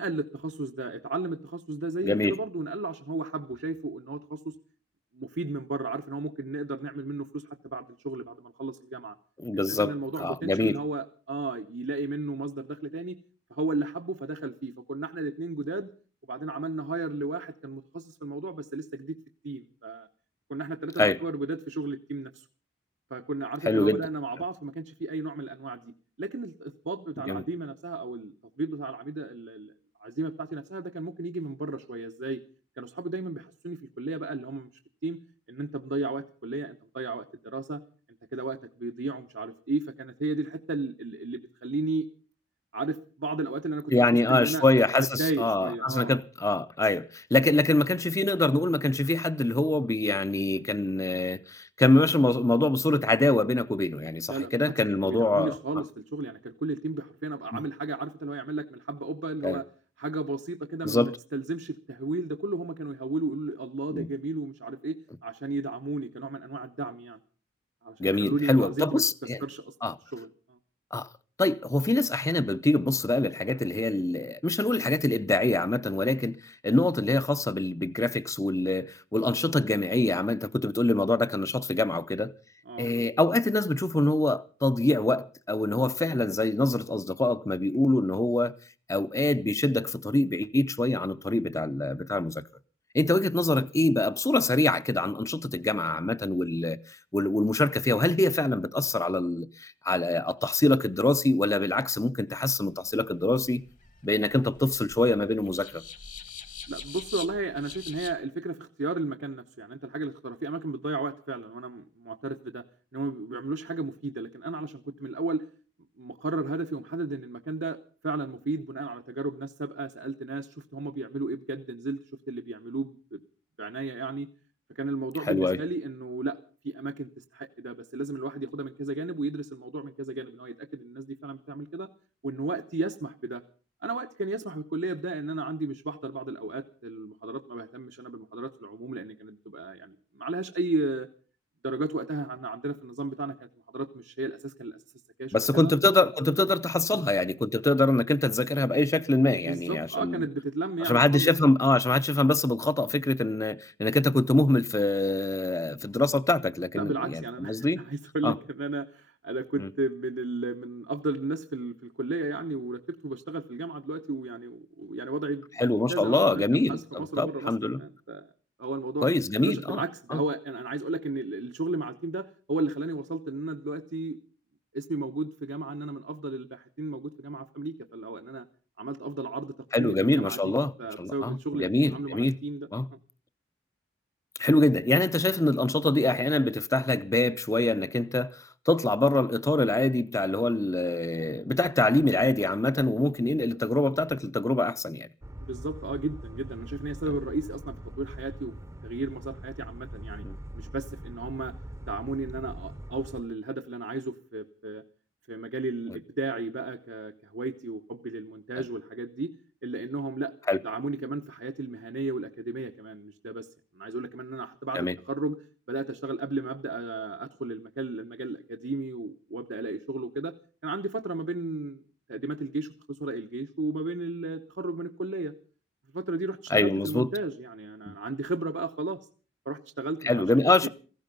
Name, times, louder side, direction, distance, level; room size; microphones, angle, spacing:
voice 1, 0.0-4.5 5.1-9.2 9.8-13.2 13.5-15.9 16.3-19.1 19.4-20.1 20.5-22.4 23.1-25.9 26.2-29.7 30.0-32.4 32.8-34.7 35.0-35.2 35.5-37.8 38.3-42.1 42.7-44.6 45.2-46.2 54.3-54.7 55.0-59.7 60.0-67.2 67.8-69.1 69.4-69.7 70.1-70.6 82.7-82.9 106.7-112.6 112.9-115.4 116.0-122.0 122.3-123.2 123.6-124.3 124.7-126.4 126.6-131.9 132.2-133.4 133.8-141.1 141.6-144.8 145.2-145.7 146.9-147.0 149.3-151.3 156.8-166.4 166.7-168.3 168.6-169.1 169.4-174.2 174.7-178.5 178.8-180.5 180.8-183.0 195.4-198.5 198.8-200.3 200.5-201.5 201.8-204.8 205.3-209.3 209.6-210.3 210.6-213.5 213.7-215.4 215.7-220.3 220.6-225.3 225.9-229.0 229.4-230.2 230.6-230.7, right 2 dB, 80° right, 1.0 m, -34 dB
voice 2, 2.0-2.4 9.4-10.8 21.0-21.2 23.7-24.0 27.3-27.4 43.9-55.5 57.5-57.6 59.4-59.6 60.8-61.2 63.9-64.1 68.0-69.4 69.8-70.0 70.9-71.1 71.4-82.3 82.8-88.5 88.9-92.4 92.9-103.6 104.0-105.8 125.3-125.6 145.3-150.2 150.8-157.8 158.2-158.3 159.6-159.7 165.6-167.8 169.0-169.8 170.1-170.2 179.7-180.7 181.0-182.4 182.7-182.9 184.4-195.1 200.2-200.4 210.5-210.6 214.7-215.0 226.5-227.1 227.9-228.0 230.0-230.7, left 2 dB, 15° left, 0.7 m, -25 dB
sound 1, 102.8-108.1, left 7 dB, 45° left, 1.6 m, -44 dB
Ship's interior, 195.2-203.2, right 1 dB, 15° right, 0.8 m, -42 dB
17.0 x 15.5 x 5.3 m
head